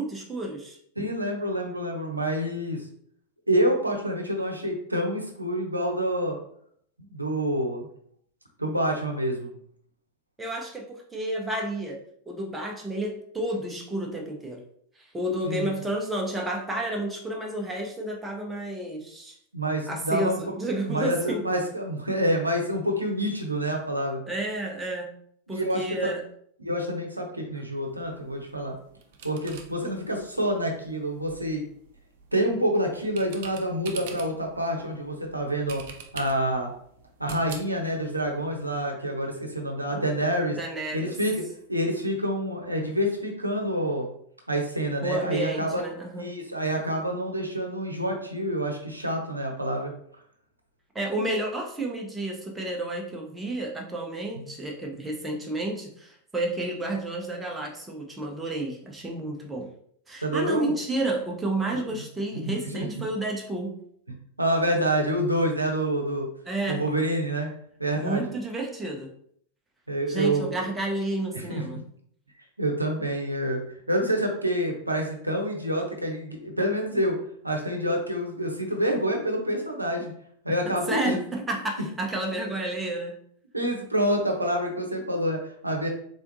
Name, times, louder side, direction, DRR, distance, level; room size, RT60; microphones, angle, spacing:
voice 1, 0.0-0.8 10.4-12.0 12.3-14.6 15.0-19.4 19.9-21.4 24.3-25.1 25.5-26.2 40.6-41.2 45.0-46.3 50.9-59.7 60.1-63.8 66.5-66.9 68.0-69.1 70.1-71.8 80.7-83.2, right 1 dB, 10° right, 0 dB, 0.8 m, -31 dB
voice 2, 1.0-2.8 3.5-6.4 7.1-7.9 8.6-9.5 15.4-15.7 19.5-20.4 20.8-24.2 25.5-26.1 26.6-28.8 29.2-31.7 32.3-35.8 36.1-36.7 37.2-40.6 40.9-44.1 44.5-45.9 46.2-49.9 60.2-60.7 62.3-63.1 64.4-66.3 66.7-67.5 67.8-68.3 69.9-70.6 71.3-71.6 72.6-73.6 73.9-77.2 77.4-80.1 80.4-81.3 83.5-85.9, right 1 dB, 85° right, 1 dB, 0.7 m, -27 dB
sound 1, 27.9-38.9, right 6 dB, 50° right, 0.6 m, -47 dB
3.7 x 3.4 x 2.7 m, 0.65 s
figure-of-eight pair, 90°, 0 cm